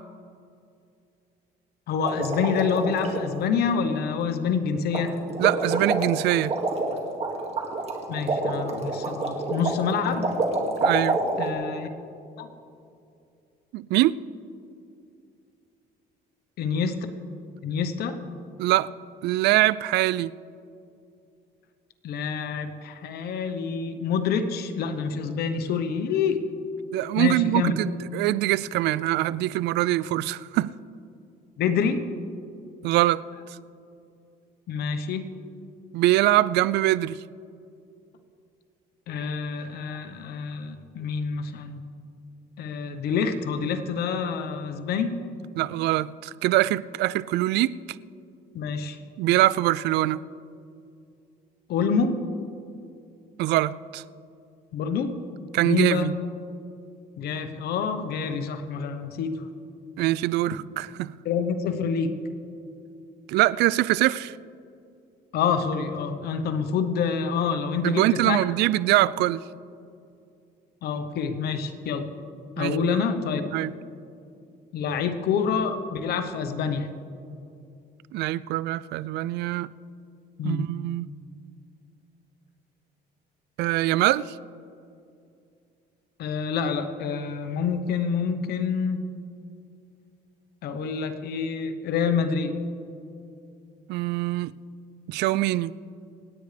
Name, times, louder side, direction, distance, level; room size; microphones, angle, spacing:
voice 1, 1.9-5.1 8.1-10.3 11.4-11.9 12.4-12.5 16.6-17.1 17.6-18.2 22.0-26.4 27.2-27.7 31.6-32.0 34.7-35.3 39.1-41.8 42.6-45.2 48.5-49.0 51.7-52.2 54.7-55.2 55.6-56.1 57.2-59.5 61.2-62.2 65.3-68.4 70.8-72.1 72.6-73.4 74.7-76.9 80.4-80.7 86.2-89.0 90.6-92.6, left 6 dB, 70° left, 1.0 m, -27 dB
sound 1, 2.0-3.2 4.9-5.0 5.3-11.5, right 2 dB, 40° right, 2.2 m, -27 dB
voice 2, 5.4-6.6 10.8-11.2 13.7-14.2 18.6-18.9 19.2-20.3 26.9-30.7 32.8-33.2 35.9-37.2 45.6-47.8 49.2-50.2 53.4-54.0 55.5-56.1 60.0-61.1 63.3-64.4 67.8-69.4 72.6-73.0 73.5-73.7 78.1-79.7 80.4-81.1 83.6-84.4 93.9-94.5 95.1-95.7, right 16 dB, 80° right, 0.4 m, -23 dB
27.0 x 9.5 x 3.4 m
cardioid pair, 110°, 17 cm